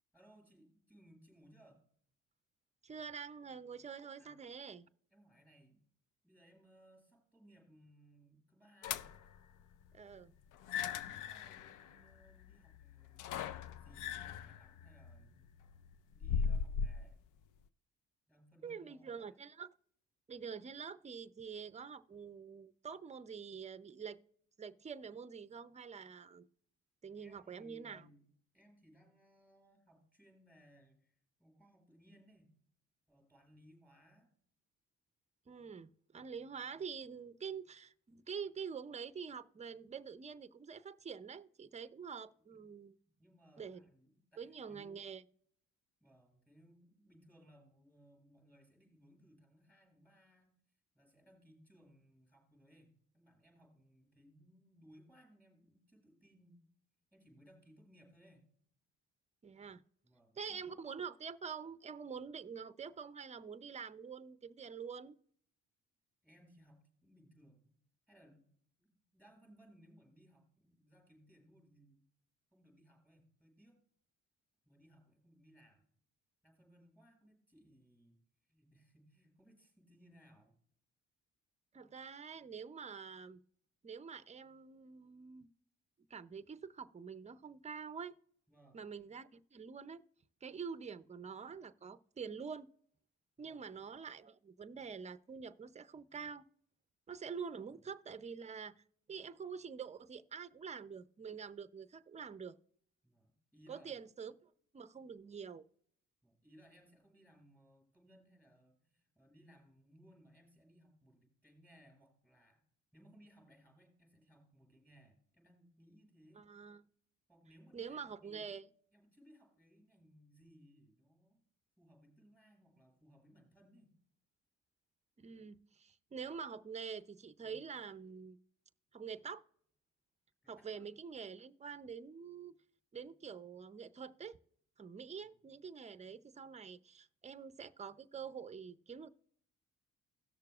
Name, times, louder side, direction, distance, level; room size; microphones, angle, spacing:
voice 1, 0.1-1.8 4.2-4.4 5.1-5.8 6.2-9.1 10.7-15.6 16.1-17.2 18.3-19.4 27.2-28.2 28.5-31.1 31.4-32.5 33.1-34.3 42.5-42.6 43.0-45.0 46.0-50.5 50.9-56.6 57.1-58.5 60.0-60.8 66.2-67.8 68.1-68.5 68.8-72.0 72.5-73.8 74.6-75.8 76.4-78.2 78.5-80.6 88.5-88.8 93.4-93.7 103.0-103.9 106.2-112.6 112.9-116.4 117.3-118.6 118.9-121.4 121.8-124.0 127.4-127.6 130.4-130.8 135.2-135.3, equal, 5° left, 4.5 m, -65 dB
voice 2, 2.8-4.9 9.9-10.3 18.6-19.7 20.3-24.2 24.6-26.5 27.0-28.1 35.5-42.9 43.6-43.8 44.4-45.2 59.4-59.8 60.3-65.2 81.7-83.4 83.8-85.5 86.1-88.2 88.7-90.0 90.4-92.7 93.4-96.4 97.1-98.8 99.1-102.6 103.7-105.6 116.3-116.9 117.7-118.7 125.2-128.4 128.9-129.4 130.5-132.6 132.9-134.4 134.8-139.1, right 6 dB, 25° right, 0.5 m, -46 dB
sound 1, 8.8-9.4 10.5-17.1, left 6 dB, 85° left, 0.5 m, -39 dB
17.5 x 6.6 x 2.4 m
cardioid pair, 90°, 30 cm